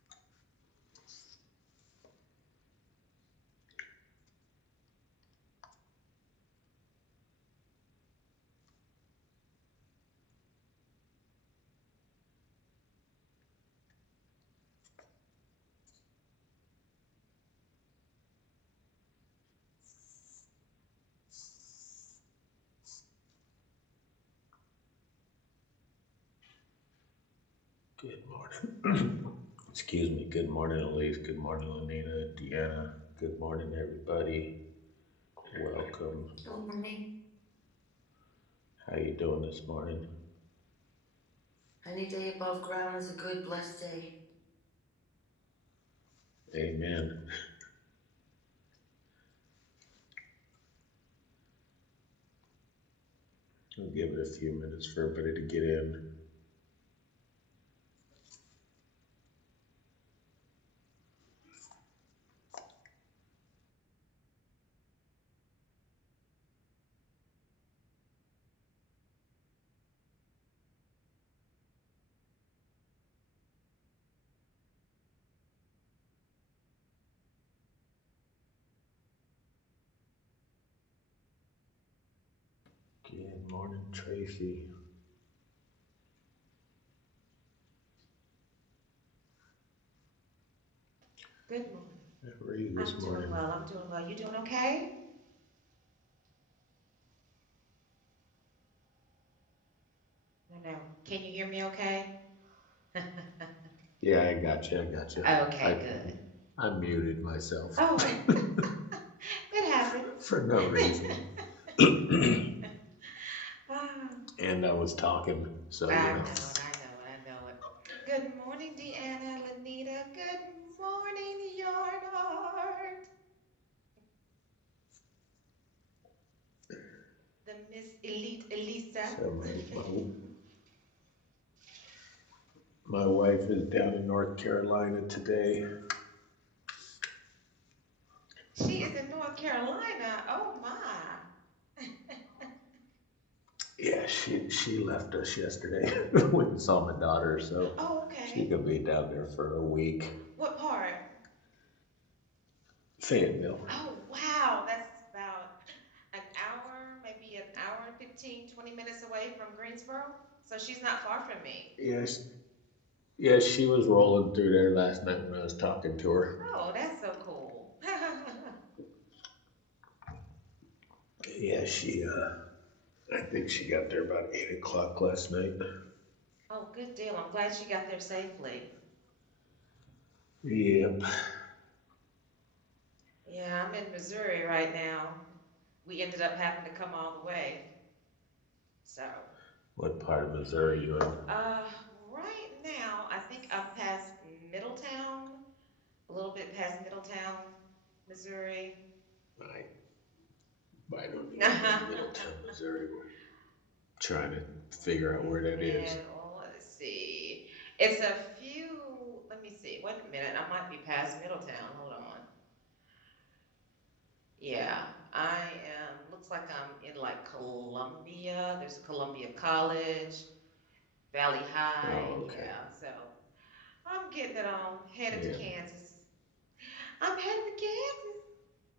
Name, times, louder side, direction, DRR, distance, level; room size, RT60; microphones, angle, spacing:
voice 1, 28.0-29.3 29.7-32.9 33.2-34.5 35.5-36.3 38.8-40.0 46.5-47.7 53.8-56.0 83.0-84.6 91.2-91.3 92.2-93.4 104.0-105.3 105.6-106.1 106.6-107.7 108.0-108.1 108.4-108.5 109.8-110.0 110.3-111.1 111.8-112.5 114.4-116.3 117.6-118.1 126.7-127.0 129.2-130.0 132.0-132.1 132.9-136.0 136.7-137.0 142.4-142.5 143.8-147.7 148.4-150.1 153.0-153.8 161.8-162.2 163.2-166.4 170.1-170.2 171.2-172.5 173.1-175.8 180.4-181.5 189.8-191.2 199.4-199.6 200.9-201.7 202.0-203.0 204.0-204.4 204.8-206.0 221.8-222.6 225.1-225.4, left 4 dB, 55° left, 8 dB, 0.4 m, -31 dB
voice 2, 36.4-37.0 41.8-44.1, equal, 15° left, 0 dB, 0.7 m, -39 dB
voice 3, 91.5-92.0 92.8-94.9 100.5-102.1 102.9-103.5 105.2-106.0 107.8-108.2 109.2-110.2 110.6-111.8 113.0-114.2 115.9-117.5 117.8-123.0 127.5-129.1 129.4-130.0 131.6-132.1 138.5-141.3 141.8-142.2 147.6-148.5 150.4-151.0 153.7-154.8 155.1-157.9 158.2-160.1 160.5-161.7 166.4-168.5 176.5-178.7 183.3-185.3 185.8-187.6 188.9-189.3 191.3-195.4 196.1-197.6 198.1-198.7 201.4-202.3 203.1-203.4 204.8-204.9 205.2-212.2 214.4-220.2 221.1-223.1 223.4-225.8 226.6-228.1, right 3 dB, 40° right, 4 dB, 0.6 m, -36 dB
6.1 x 2.2 x 3.8 m, 0.95 s
head